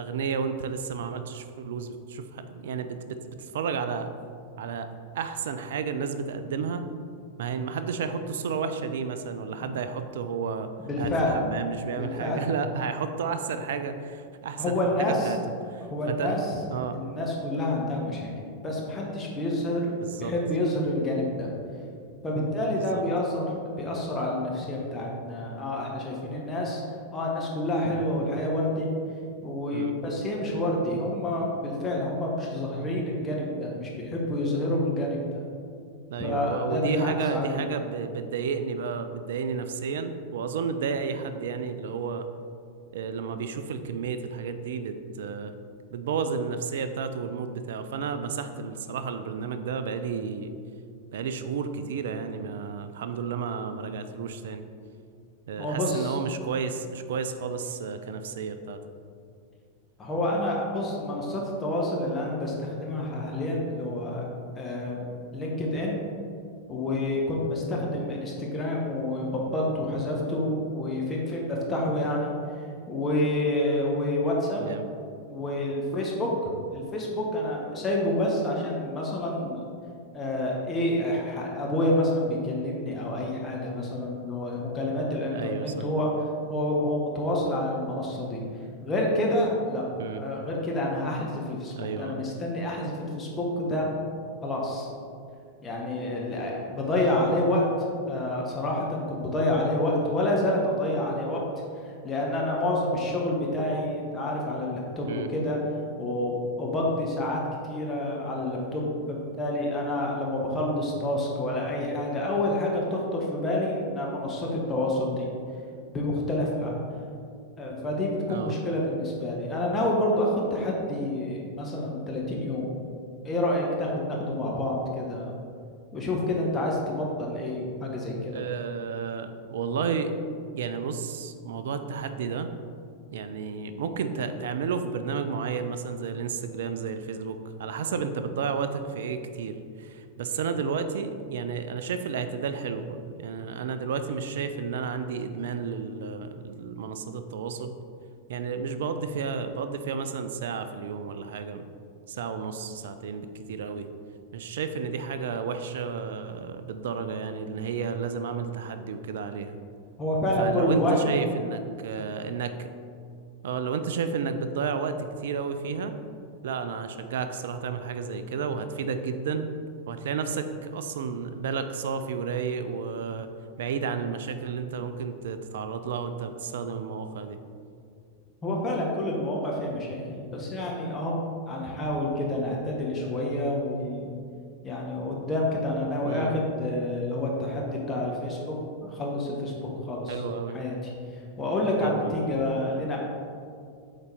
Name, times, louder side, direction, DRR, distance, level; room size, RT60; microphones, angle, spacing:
voice 1, 0.0-4.1 4.6-4.9 5.1-6.8 7.4-10.7 11.0-15.4 15.7-16.3 16.7-17.0 20.0-20.3 22.8-23.0 29.7-29.9 36.1-42.3 42.9-45.5 45.9-50.5 51.1-54.6 55.5-58.8 74.6-74.9 85.3-85.9 90.0-90.2 91.8-92.2 105.1-105.3 118.3-118.5 128.3-130.1 130.5-132.5 133.1-147.7 148.3-151.7 152.1-153.9 154.3-159.6 160.4-162.7 163.4-165.9 166.4-169.5 169.9-173.3 173.6-177.4 186.0-186.3 190.1-190.6 191.8-192.1, right 6 dB, 60° right, 9 dB, 0.4 m, -32 dB
voice 2, 10.8-11.4 11.9-12.4 14.6-15.3 15.9-16.4 16.9-18.3 18.6-19.9 20.2-21.5 22.2-26.8 27.1-28.9 29.4-35.3 36.2-37.6 55.6-56.2 60.0-64.3 64.6-66.0 66.7-72.3 72.9-74.6 75.3-76.3 76.7-79.7 80.1-86.1 86.5-88.4 88.8-89.9 90.2-93.9 94.4-94.9 95.6-97.7 98.1-101.4 102.0-105.6 106.0-115.3 115.9-116.7 117.6-122.7 123.2-125.3 125.9-128.4 160.0-161.1 178.4-181.2 181.5-184.1 184.6-188.5 188.8-190.2 190.5-190.9 191.4-193.0, left 1 dB, 20° left, -3 dB, 1.1 m, -28 dB
8.0 x 4.1 x 3.4 m, 2.3 s
figure-of-eight pair, 90°, 0 cm